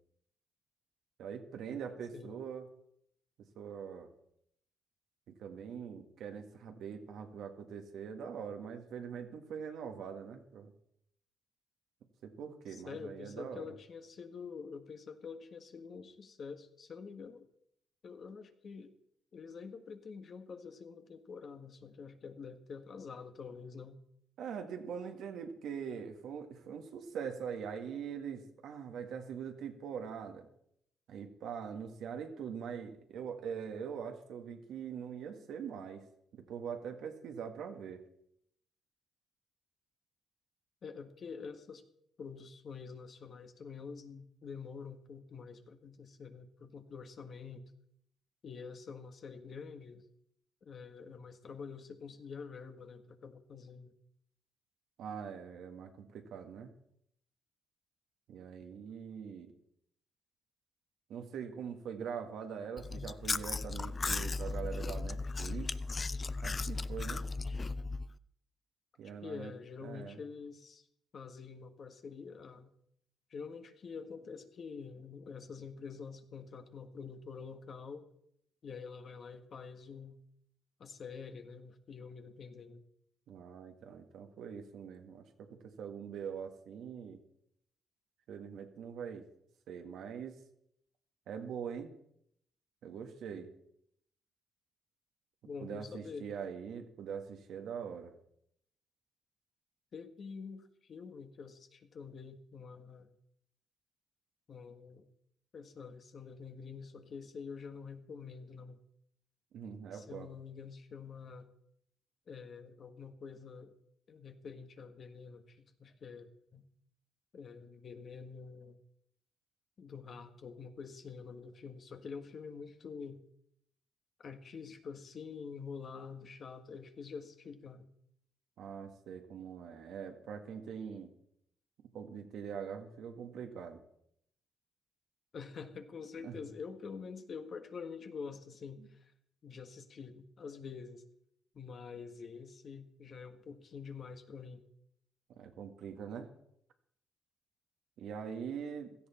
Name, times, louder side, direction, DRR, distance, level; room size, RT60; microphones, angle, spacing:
voice 1, 1.2-2.7 3.5-4.1 5.3-10.7 12.2-13.7 24.4-30.5 31.1-36.0 36.3-38.0 55.0-56.7 58.3-59.5 61.1-65.7 66.4-67.2 69.0-69.5 69.8-70.2 83.3-87.2 88.3-89.2 89.7-90.3 91.3-91.9 92.8-93.5 95.6-98.1 109.5-110.3 128.6-131.1 131.9-133.8 136.2-136.4 138.8-138.9 145.4-146.3 148.0-148.9, right 7 dB, 75° right, 5 dB, 1.8 m, -43 dB
voice 2, 12.7-17.5 18.0-18.9 19.3-24.0 40.8-41.8 42.2-47.6 48.4-50.0 50.6-53.9 69.2-70.9 71.1-72.7 73.3-78.1 78.6-80.2 80.8-82.8 95.4-96.3 99.9-103.1 104.5-105.0 105.5-108.8 109.9-111.5 112.3-113.7 114.1-116.6 117.3-118.8 119.8-123.2 124.2-127.9 135.3-139.1 139.4-141.0 141.5-144.6, left 5 dB, 50° left, 7 dB, 1.5 m, -47 dB
Chewing mastication, 62.8-68.1, left 3 dB, 30° left, 0.5 m, -36 dB
16.5 x 13.5 x 4.4 m, 0.72 s
cardioid pair, 90°, 0 cm